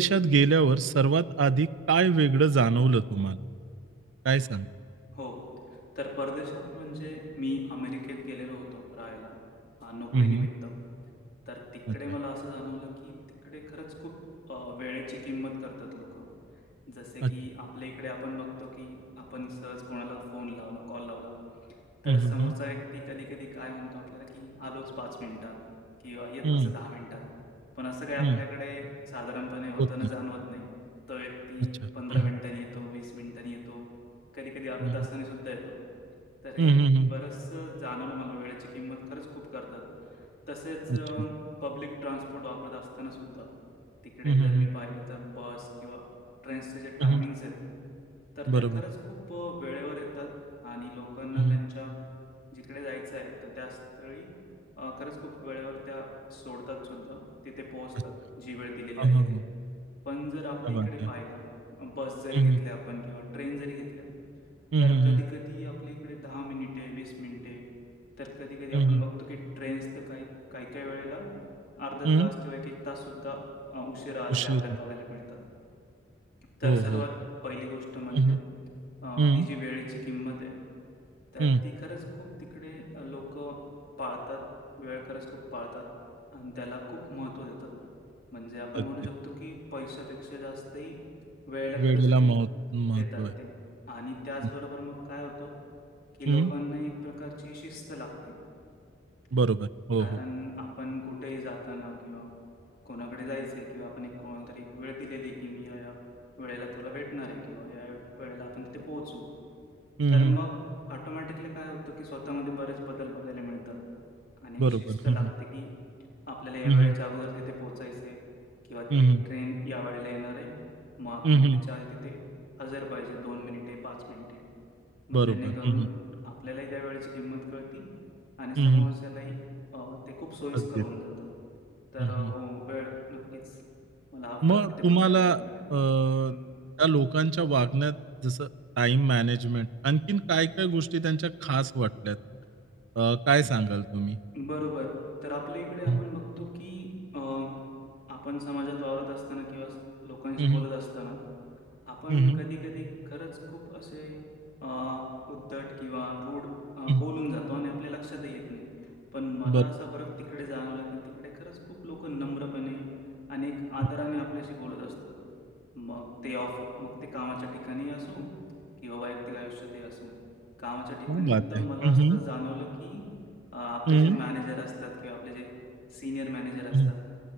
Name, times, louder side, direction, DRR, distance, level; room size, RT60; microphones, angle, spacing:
voice 1, 0.0-3.4 4.2-4.7 10.1-10.5 11.9-12.0 17.2-17.3 22.1-22.5 26.4-26.7 28.2-28.4 29.8-29.9 32.1-32.3 34.8-35.1 36.6-37.1 40.9-41.0 44.2-44.7 47.0-47.2 48.5-48.8 51.3-51.6 59.0-59.4 60.6-61.1 62.3-62.6 64.7-65.2 68.7-69.0 72.0-72.3 74.3-74.6 76.6-77.0 78.1-78.4 79.2-79.5 81.4-81.6 88.7-88.8 91.8-93.3 96.3-96.5 99.3-100.2 110.0-110.4 114.6-115.3 116.6-116.9 118.9-119.2 121.2-121.6 125.1-125.9 128.6-128.9 130.5-130.8 132.0-132.3 134.4-135.4 135.7-136.4 136.8-138.0 138.2-138.5 138.8-142.2 143.0-144.2 145.9-146.0 150.4-150.7 152.1-152.4 156.9-157.0 159.4-159.6 171.1-172.2 173.9-174.2 176.7-176.9, right 4 dB, 75° right, 18 dB, 0.5 m, -24 dB
voice 2, 5.7-9.4 9.8-10.7 11.5-13.1 13.4-14.1 14.5-16.2 16.9-21.3 22.0-25.6 26.0-27.2 27.7-30.7 31.1-33.8 34.3-35.8 36.4-39.8 40.5-41.3 41.6-43.5 44.2-46.0 46.4-47.5 48.4-50.3 50.6-51.9 52.5-54.3 54.8-59.4 60.0-61.4 61.7-64.1 64.8-67.6 68.2-70.2 70.5-71.3 71.8-73.4 73.7-75.4 76.6-77.1 77.4-78.4 79.0-80.5 81.3-83.6 84.0-84.4 84.8-85.8 86.3-87.7 88.3-90.9 91.5-92.3 92.9-93.5 93.9-95.5 96.2-98.3 100.0-102.3 102.8-106.0 106.4-109.3 110.1-110.5 110.9-113.8 114.4-115.7 116.3-118.2 118.7-120.5 121.0-122.2 122.6-124.4 125.1-125.9 126.2-127.8 128.4-129.4 129.7-131.3 131.9-133.4 134.1-135.6 136.2-136.4 144.3-144.9 145.2-147.5 148.1-149.7 150.0-151.2 151.9-154.2 154.6-156.5 156.8-158.6 159.1-162.9 163.3-165.1 165.7-166.5 166.8-168.3 168.8-170.1 170.6-173.0 173.5-175.5 175.9-176.8, left 1 dB, 50° left, -1 dB, 4.4 m, -38 dB
21.5 x 16.0 x 9.6 m, 2.3 s
head